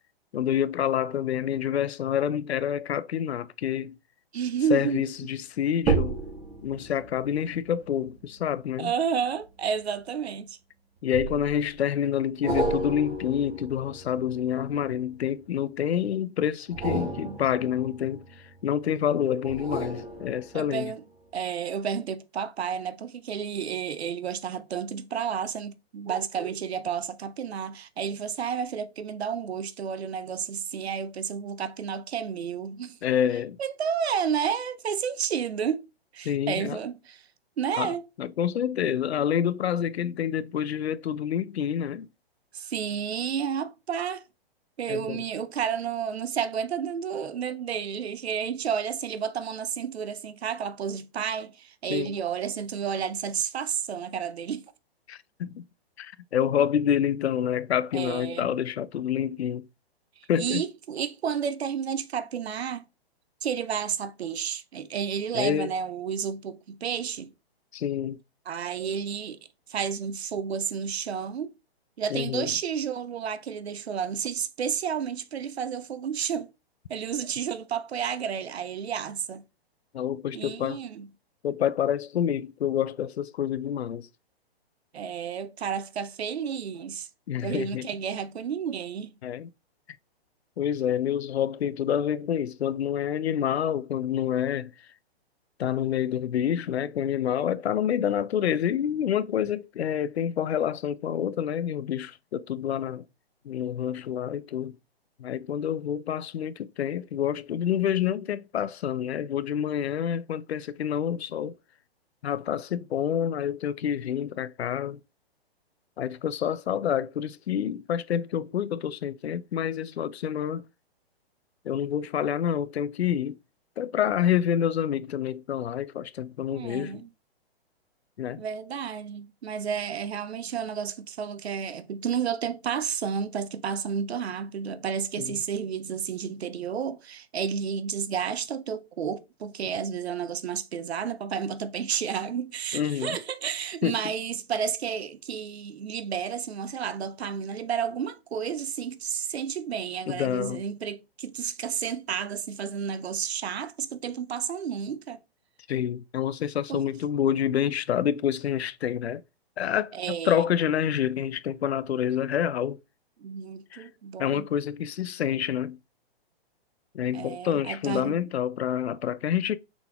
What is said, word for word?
Quando eu ia para lá também, a minha diversão era, era capinar, porque serviço de sítio não se acaba e nem fica pouco, sabe, né? Aham, exatamente. E aí quando a gente termina ali que vê tudo limpinho, tudo roçadozinho, a Maria, não tem, não tem preço que, que pague, né? Não tem, não tem valor, é bom demais. É Eu, excelente. pergun é, eu perguntei pro papai, né, por que que ele, e- ele gostava tanto de ir pra lá, sendo que basicamente ele ia pra lá só capinar. Aí ele falou assim, ai, minha filha, é porque me dá um gosto, eu olho o negócio assim, aí eu penso, eu vou capinar o que é meu. É, É, né? Faz sentido. Aí sim, ele a- falou, a- né? a- com certeza. Além do prazer que ele tem depois de ver tudo limpinho, né? Sim, rapaz. É Eu, bom. me- o cara não, não se aguenta dentro, do- dentro dele. Que A gente olha assim, ele bota a mão na cintura, assim, cara, aquela pose de pai. Aí ele Sim. olha, assim, tu vê o olhar de satisfação na cara dele. É o hobby dele então, né? Capinar e É. tal, deixar tudo limpinho. E, e quando ele termina de capinar, que ele vai assar peixe. Ele, ele leva, É, né, o isopor com peixe. sim. Aí ele faz um fogo assim no chão. Já tem dois Uhum. tijolos lá que ele deixou lá, não sei, especialmente para ele fazer o fogo no chão. Ele usa o tijolo para apoiar a grelha. Aí ele assa. Alô, pois teu pai, E teu pai parece comigo, porque eu gosto dessas coisas demais. é, o cara fica feliz. Porque ele não quer guerra com ninguém. É. Pois é, meus hobbies têm tudo a ver com isso. Quando não é animal, quando não é tá no meio dos bichos, né? Com animal, é tá no meio da natureza. E uma coisa é, tem correlação com a outra, né? E o bicho fica tudo lá na, no rancho lá e tudo. Aí quando eu vou, passo muito tempo, gosto tudo, não vejo nem o tempo passando, né? Vou de manhã, quando pensa que não, o sol já tá se pondo, aí eu tenho que vir para casa. Aí fica só a saudade. Por isso que faz tempo que eu fui, que eu tô sem tempo, mas esse final de semana eu não vou falhar, não, eu tenho que ir. Até para rever meus amigos também que estão lá, e faz tempo que eu não vejo, É, né? verdade. Mas é, é realmente é um negócio que tu falou que é, é- tu não vê o tempo passando, parece que passa muito rápido. Parece que esses Sim, serviços assim de interior, ele desgasta o teu corpo, porque às vezes é um negócio mais pesado, né? Papai me bota pra encher água. uhum. Mas parece que, é- que libera, assim, uma, sei lá, dopamina, libera alguma coisa, assim, que tu se sente bem. Agora, às vezes, Então, empre- que tu fica sentado, assim, fazendo um negócio chato, parece que o tempo não passa nunca. sim, é uma sensação muito boa de bem-estar depois que a gente tem, né? A, a troca É de energia que a gente tem com a natureza é real. muito É uma bom. coisa que se sente, né? É É, importante, aí tá, fundamental para para que a gente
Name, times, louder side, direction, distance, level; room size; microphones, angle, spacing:
voice 1, 0.3-4.0 4.7-6.2 6.6-8.9 11.0-18.3 18.6-20.9 33.0-33.6 36.2-36.8 37.8-37.9 38.2-42.1 44.9-45.2 51.8-52.1 55.1-55.7 56.0-59.7 60.3-60.6 65.3-65.7 67.7-68.2 72.1-72.5 79.9-80.8 81.4-84.1 87.3-87.9 89.2-89.5 90.6-94.7 95.6-103.1 103.5-104.8 105.2-111.5 112.2-115.0 116.0-120.7 121.6-123.4 123.8-127.0 128.2-128.4 135.2-135.4 142.7-143.2 143.8-144.0 150.1-150.6 155.7-159.2 159.6-162.8 163.7-163.9 164.2-165.8 166.9-169.6, left 9 dB, 85° left, 0.5 m, -28 dB
voice 2, 4.3-5.0 8.8-10.6 17.2-17.4 20.5-21.0 21.3-33.0 33.6-35.9 36.1-37.2 37.6-38.1 42.5-44.2 44.8-54.7 57.9-58.5 60.4-62.9 63.4-67.3 68.5-69.4 69.7-71.5 72.0-76.5 76.9-79.4 80.3-81.1 84.9-87.1 87.4-89.1 126.5-127.1 128.4-155.2 156.7-156.8 159.9-160.4 163.2-164.5 167.1-168.2, right 7 dB, 80° right, 0.6 m, -31 dB
sound 1, 4.6-4.9 5.8-10.4 11.1-11.7 12.4-15.4 16.6-18.7 19.4-20.9 21.3-21.4, right 3 dB, 20° right, 1.8 m, -33 dB
5.9 x 4.0 x 2.3 m
hypercardioid pair, 135°, 31 cm